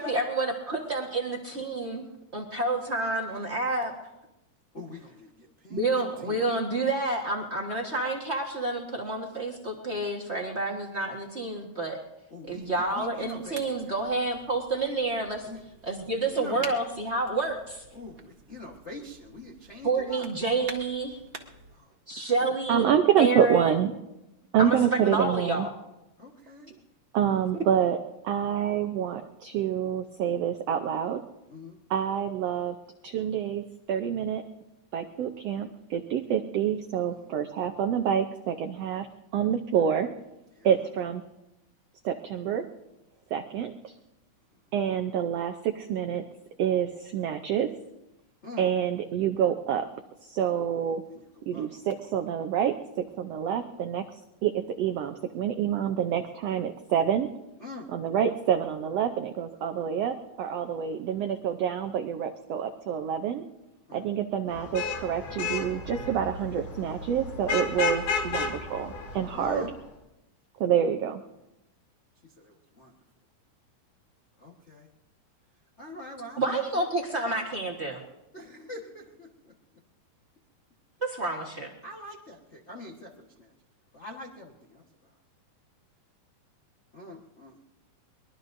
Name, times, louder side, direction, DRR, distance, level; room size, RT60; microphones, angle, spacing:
voice 1, 0.0-2.1 2.3-3.9 5.7-12.0 12.5-15.5 15.8-17.8 19.8-21.2 22.1-22.9 23.2-23.8 24.6-24.8 25.1-25.7 76.4-78.0 81.0-81.7, right 2 dB, 60° right, 0 dB, 0.6 m, -29 dB
voice 2, 4.7-6.5 12.3-13.9 15.4-15.6 16.1-16.8 17.9-20.3 21.7-22.3 24.8-24.9 26.2-26.8 31.5-31.8 37.1-37.4 40.5-40.7 48.4-48.7 51.1-51.7 57.6-57.9 63.9-64.1 69.3-69.7 72.2-73.0 74.4-74.9 75.8-76.6 78.3-79.5 81.8-83.5 83.9-85.1 86.9-87.6, left 1 dB, 85° left, -2 dB, 0.6 m, -44 dB
sound 1, 12.4-21.7, right 4 dB, 35° right, 1.5 m, -48 dB
voice 3, 22.7-23.9 24.5-25.7 27.1-28.0 28.2-31.2 31.9-32.8 33.0-34.4 34.9-39.1 39.3-40.1 40.6-41.2 42.0-42.6 43.3-44.0 44.7-46.2 46.6-47.7 48.6-49.9 50.2-51.0 51.5-54.0 54.4-57.3 57.9-63.4 63.9-69.7 70.6-71.2, right 9 dB, 90° right, 6 dB, 1.4 m, -27 dB
Vehicle horn car horn honking / Traffic noise roadway noise, 64.5-69.8, left 4 dB, 60° left, 2.8 m, -33 dB
23.5 x 21.0 x 2.7 m, 0.94 s
omnidirectional pair, 3.8 m